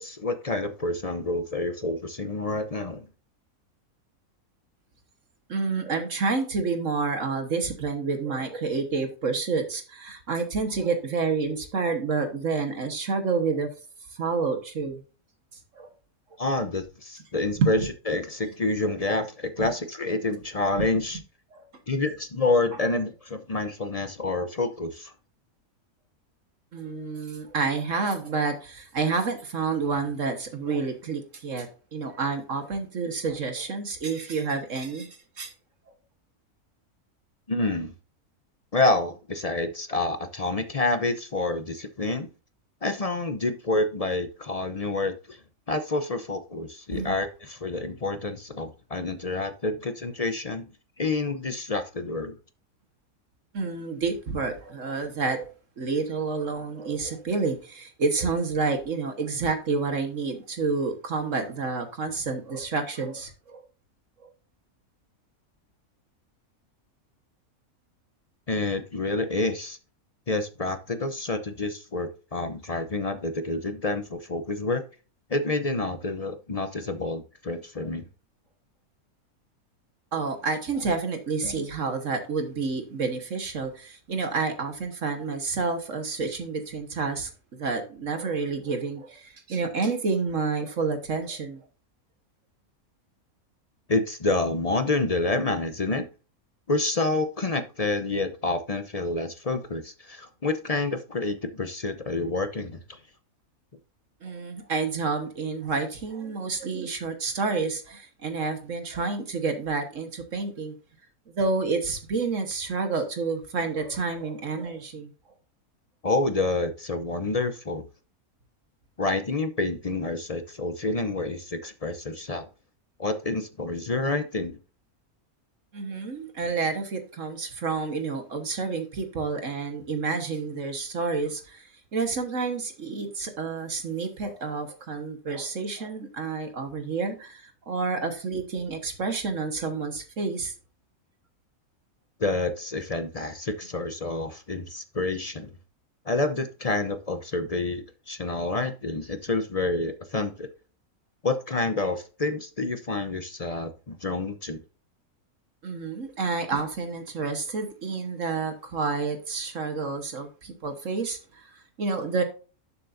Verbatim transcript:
What kind of personal growth are you focusing on right now? Mm, I'm trying to be more uh, disciplined with my creative pursuits. I tend to get very inspired, but then I struggle with the follow through. Ah, the, the inspiration execution gap, a classic creative challenge. Did you explore any books of mindfulness or focus? Mm, I have, but I haven't found one that's really clicked yet. You know, I'm open to suggestions if you have any. Hmm. Well, besides uh, Atomic Habits for Discipline, I found Deep Work by Carl Newart helpful for focus. The art is for the importance of uninterrupted concentration in distracted world. Mm, deep work, uh, that little alone is appealing. It sounds like, you know, exactly what I need to combat the constant distractions. It really is. He has practical strategies for um, carving out dedicated time for focus work. It made a noti- noticeable difference for me. Oh, I can definitely see how that would be beneficial. You know, I often find myself uh, switching between tasks that never really giving, you know, anything my full attention. It's the modern dilemma, isn't it? We're so connected yet often feel less focused. What kind of creative pursuit are you working on? Mm, I jumped in writing mostly short stories and have been trying to get back into painting, though it's been a struggle to find the time and energy. Oh, that's a wonderful. Writing and painting are such fulfilling ways to express yourself. What inspires your writing? Mm-hmm. A lot of it comes from, you know, observing people and imagining their stories. You know, sometimes it's a snippet of conversation I overhear or a fleeting expression on someone's face. That's a fantastic source of inspiration. I love that kind of observational writing. It feels very authentic. What kind of themes do you find yourself drawn to? Mm-hmm. I often interested in the quiet struggles of people face. You know, the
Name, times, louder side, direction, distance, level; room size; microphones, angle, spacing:
voice 1, 0.0-3.1 16.4-17.8 18.1-21.2 21.9-25.1 37.5-37.9 38.7-42.3 42.8-45.4 45.7-50.7 51.0-52.3 68.5-69.8 70.3-74.8 75.3-78.1 93.9-96.1 96.7-103.0 116.0-117.9 119.0-122.5 123.0-124.6 142.2-145.5 146.1-150.5 151.2-154.6, left 2 dB, 40° left, 0.6 m, -28 dB
voice 2, 5.5-13.7 14.1-15.0 15.7-15.9 17.6-17.9 19.6-19.7 20.8-20.9 21.5-21.6 26.7-35.5 46.9-47.1 53.5-55.5 55.8-63.6 64.2-64.3 80.1-91.6 104.2-110.7 111.4-115.1 125.7-140.5 155.6-162.2, right 4 dB, 60° right, 1.6 m, -29 dB
11.5 x 7.0 x 2.6 m
omnidirectional pair, 1.6 m